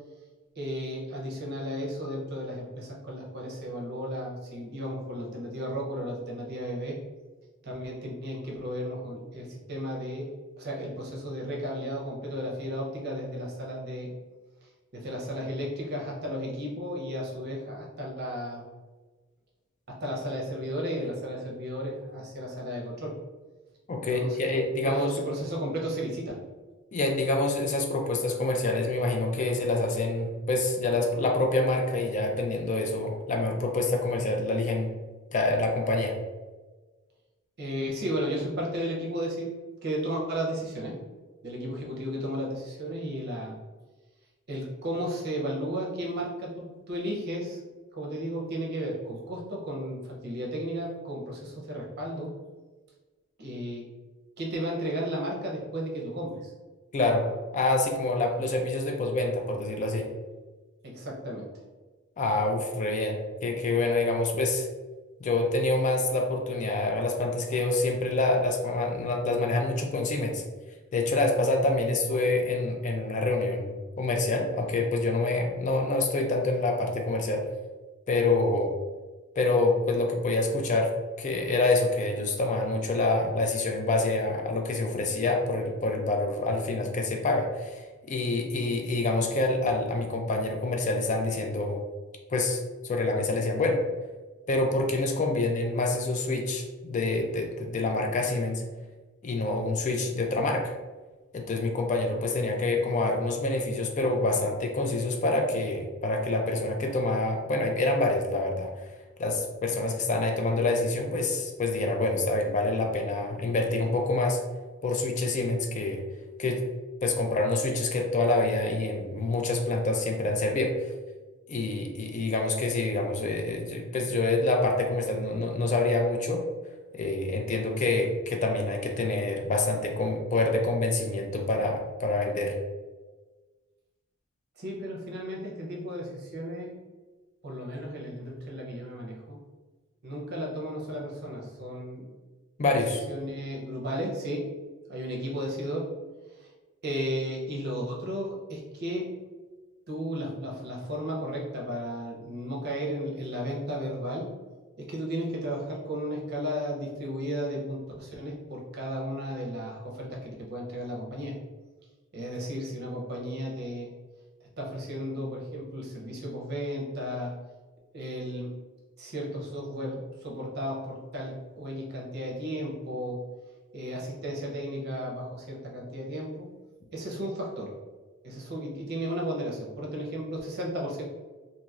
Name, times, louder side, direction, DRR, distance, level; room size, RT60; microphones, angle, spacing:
voice 1, 0.6-7.0 7.6-14.1 14.9-18.6 19.9-23.1 24.0-24.5 24.8-26.4 37.6-39.5 39.8-41.0 41.4-43.6 44.5-47.6 47.9-52.3 53.4-53.9 54.4-56.5 60.8-61.5 134.6-136.7 137.4-139.4 140.0-142.1 143.1-144.5 144.9-145.9 146.3-146.5 146.8-149.1 149.9-154.3 154.8-161.4 162.1-163.9 164.6-167.3 167.9-168.5 169.0-173.2 173.7-176.5 176.9-177.7 178.2-181.0, equal, 55° right, -2 dB, 0.7 m, -34 dB
voice 2, 23.9-25.2 26.9-34.9 35.3-36.2 56.9-60.1 62.2-64.7 65.2-70.4 70.9-77.4 78.1-78.7 79.4-91.8 92.3-93.8 94.5-98.6 99.2-100.7 101.3-108.7 109.2-114.4 114.8-116.0 116.4-116.6 117.0-120.8 121.5-126.4 126.9-132.6 142.6-143.0, left 2 dB, 35° left, 3 dB, 0.3 m, -27 dB
2.9 x 2.6 x 2.4 m, 1.3 s
head